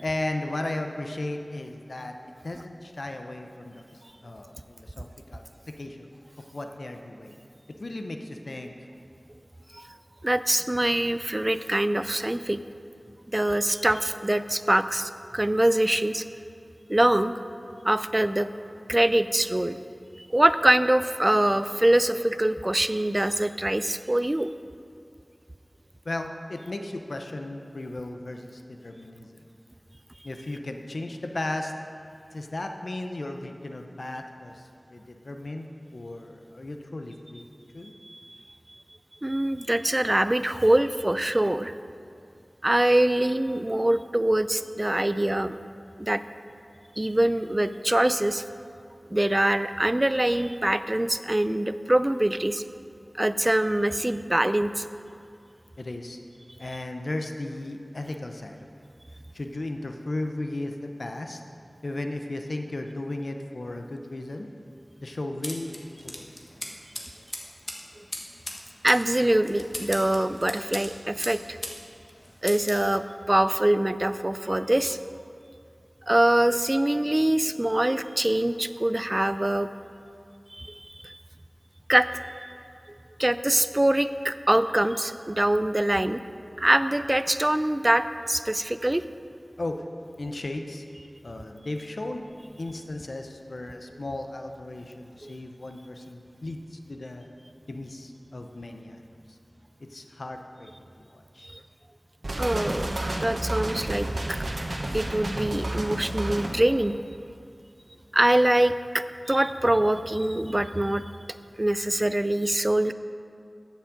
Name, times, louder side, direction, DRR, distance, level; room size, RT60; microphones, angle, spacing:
voice 1, 0.0-2.2 2.4-6.1 6.4-7.3 7.8-8.9 26.0-29.3 30.2-31.7 32.3-37.4 37.7-37.9 55.8-56.2 56.6-58.7 59.3-61.4 61.8-64.5 65.0-65.7 66.0-66.3 66.5-67.1 89.6-89.8 90.2-90.8 91.2-92.2 92.6-97.3 97.7-99.0 99.3-99.4 99.8-100.7 101.0-101.5, left 2 dB, 75° left, 4 dB, 0.7 m, -35 dB
voice 2, 10.2-12.6 13.3-16.2 16.9-17.3 17.8-18.5 18.9-19.8 20.3-24.5 38.0-38.2 39.2-41.7 42.6-45.6 46.0-46.2 47.0-48.4 49.1-52.6 53.2-54.8 68.8-71.6 72.4-75.0 76.1-79.7 80.5-81.2 81.9-82.1 83.2-86.2 86.6-89.0 95.2-95.3 101.4-101.6 102.4-102.9 103.2-104.4 104.9-106.9 108.1-111.0 111.6-112.9, right 1 dB, 30° right, 12 dB, 0.4 m, -24 dB
sound 1, 65.4-71.8 72.1-72.8, left 1 dB, 35° left, 1.3 m, -38 dB
sound 2, 102.2-106.5, right 1 dB, 80° right, 1.2 m, -31 dB
8.9 x 7.4 x 7.5 m, 2.4 s
wide cardioid pair, 55°, 0 cm